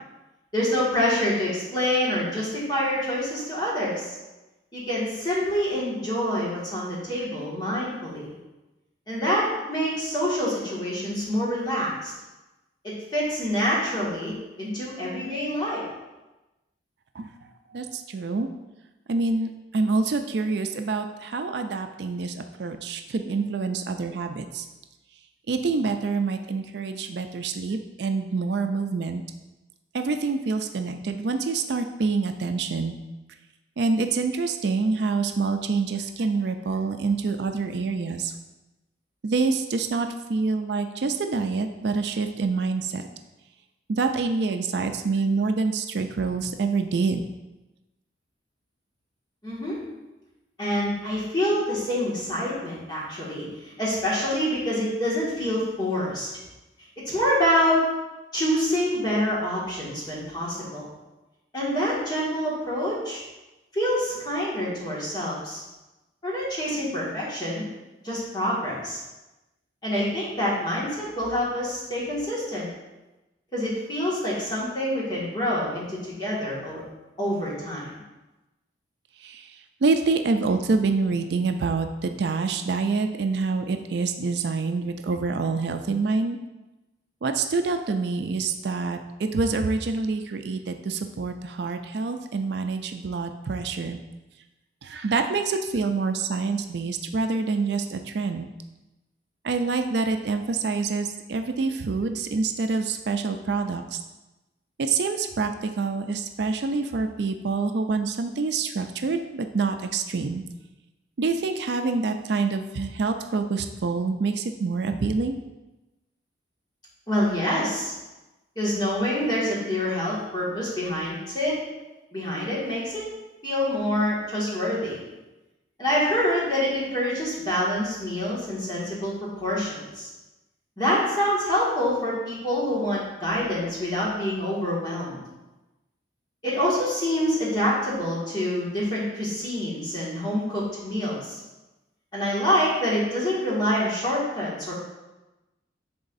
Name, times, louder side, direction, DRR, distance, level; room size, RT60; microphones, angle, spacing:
voice 1, 0.5-4.2 4.7-8.3 9.1-12.1 12.8-15.9 49.4-49.8 50.6-56.3 57.1-57.8 58.3-60.9 61.5-63.2 63.7-65.6 66.2-67.7 68.0-69.0 69.8-72.7 73.5-76.8 77.2-77.9 117.1-117.9 118.6-121.5 122.1-123.0 123.4-125.0 125.8-130.1 130.8-135.2 136.4-141.4 142.1-144.7, equal, 25° left, -6 dB, 1.8 m, -26 dB
voice 2, 17.7-18.5 19.1-24.7 25.5-29.2 29.9-32.9 33.8-38.3 39.2-43.0 43.9-47.2 79.2-79.5 79.8-86.4 87.2-94.0 94.8-98.5 99.4-104.0 104.8-110.4 111.2-115.4, right 4 dB, 65° right, 7 dB, 0.4 m, -26 dB
10.5 x 4.0 x 2.6 m, 1.0 s
head